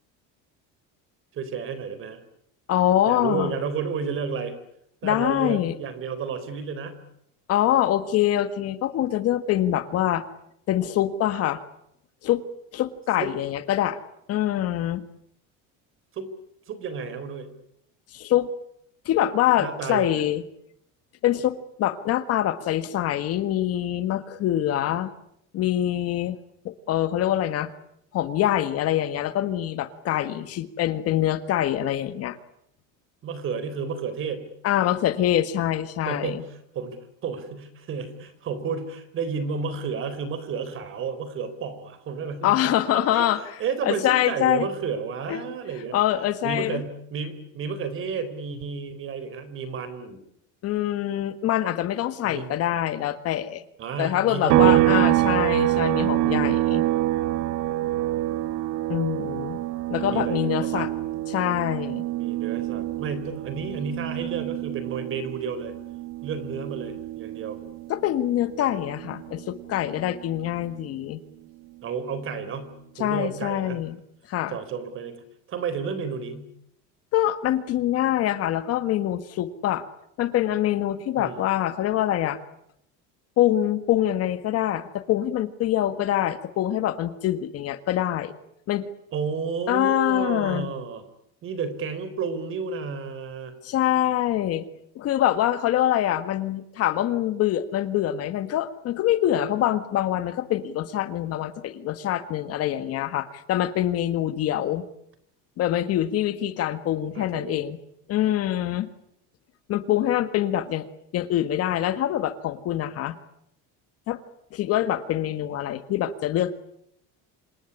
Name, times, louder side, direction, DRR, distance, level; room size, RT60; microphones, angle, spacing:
voice 1, 1.3-2.2 3.1-4.6 5.0-7.0 13.2-13.3 16.1-16.3 16.7-17.5 19.6-20.2 33.2-34.4 36.0-37.0 37.2-43.3 43.6-46.0 46.4-50.2 52.2-52.5 53.8-55.0 59.9-60.9 62.1-65.7 66.2-67.6 71.8-73.8 74.5-75.2 75.5-76.5 81.1-81.4 89.1-91.0 91.4-93.5 107.1-107.6, right 5 dB, 35° right, 13 dB, 4.2 m, -31 dB
voice 2, 2.7-3.5 5.0-5.7 7.5-10.2 10.7-11.6 12.2-12.4 12.7-14.0 14.3-15.0 18.1-18.5 19.0-20.4 21.2-25.1 25.5-26.4 26.6-27.7 28.1-32.4 34.6-36.4 42.4-43.4 43.8-44.7 45.3-45.4 45.9-46.8 50.6-53.6 54.0-56.8 58.9-59.6 59.9-60.9 61.3-62.1 67.9-71.2 73.0-74.0 74.3-74.6 77.1-79.8 80.2-82.4 83.4-88.3 88.7-88.9 89.7-90.7 93.6-94.6 94.9-104.8 105.6-107.8 108.1-108.9 109.7-110.9 111.1-113.1 114.1-114.2 114.5-116.6, left 12 dB, 40° left, 12 dB, 1.6 m, -24 dB
sound 1, 54.5-68.0 68.4-70.6, right 16 dB, 55° right, 1.4 m, -26 dB
27.5 x 20.0 x 9.9 m, 0.75 s
cardioid pair, 170°, 35 cm